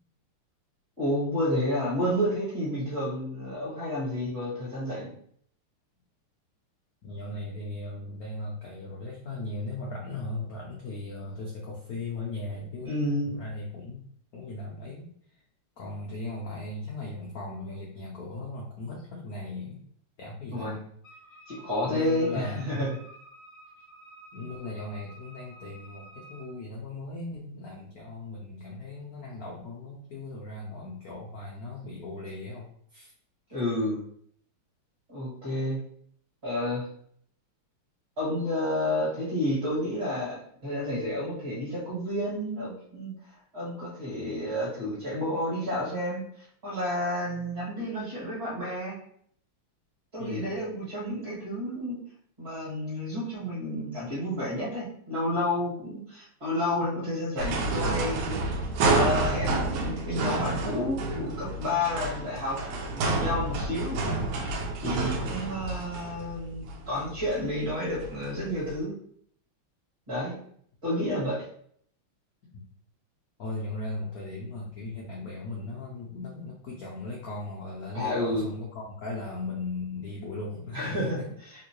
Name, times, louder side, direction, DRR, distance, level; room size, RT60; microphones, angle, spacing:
voice 1, 1.0-5.1 12.8-13.3 20.5-20.8 21.5-22.9 33.5-34.0 35.1-35.8 36.4-36.9 38.2-43.1 43.5-46.2 46.6-48.9 50.1-52.0 52.4-64.0 64.8-68.9 70.1-70.4 70.8-71.5 77.9-78.4 80.7-81.2, left 1 dB, 30° right, -9 dB, 1.6 m, -30 dB
voice 2, 7.0-14.0 14.3-15.1 15.8-19.9 20.2-20.8 21.8-22.8 24.3-33.1 50.2-50.5 72.5-72.6 73.4-81.3, left 2 dB, 80° left, -3 dB, 0.8 m, -37 dB
Wind instrument woodwind instrument, 21.0-26.5, right 1 dB, 45° left, 0.6 m, -51 dB
sound 1, 57.4-68.7, right 3 dB, 90° right, 1.6 m, -29 dB
3.5 x 2.9 x 3.0 m, 0.64 s
omnidirectional pair, 2.4 m